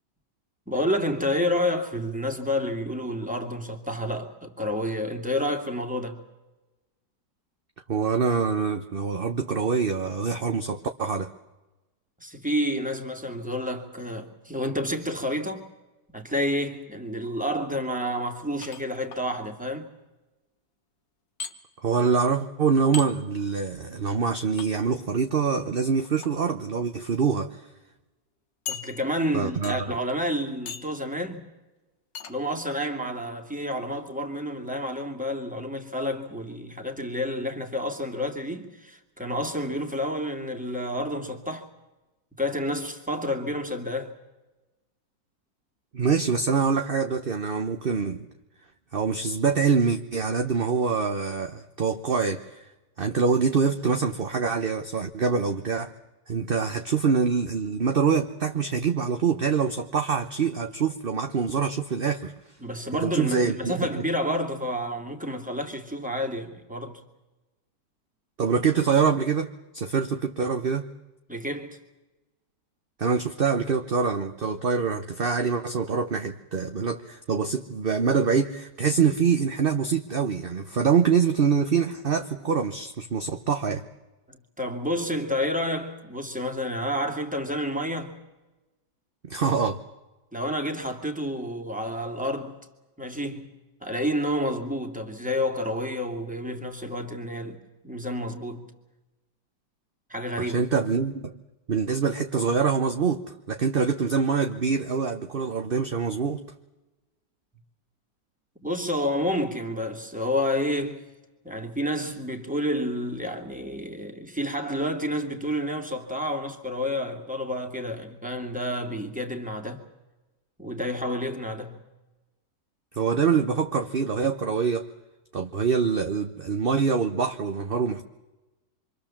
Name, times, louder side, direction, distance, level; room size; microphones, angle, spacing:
voice 1, 0.7-6.2 12.2-15.7 16.1-19.9 28.7-31.5 32.3-41.7 42.4-44.1 62.6-67.0 71.3-71.8 84.3-88.2 90.3-92.6 93.0-93.5 93.8-98.7 100.1-100.7 108.6-111.1 111.4-119.9 120.6-121.8, equal, 5° right, 2.3 m, -29 dB
voice 2, 7.9-11.3 21.8-27.6 29.3-29.9 45.9-48.3 48.9-52.6 53.0-55.9 56.3-62.3 63.0-63.9 68.4-70.9 73.0-83.8 89.3-89.8 100.4-101.4 101.7-106.4 122.9-124.9 125.3-128.0, right 5 dB, 40° right, 1.0 m, -25 dB
sound 1, 18.6-19.2 21.4-21.5 22.9-23.1 24.6-24.7 26.0-26.3 27.1-27.2 27.5-27.6 28.7-29.3 29.6-30.0 30.7-31.0 32.1-32.3, left 7 dB, 90° left, 2.0 m, -37 dB
26.5 x 24.0 x 7.4 m
omnidirectional pair, 1.9 m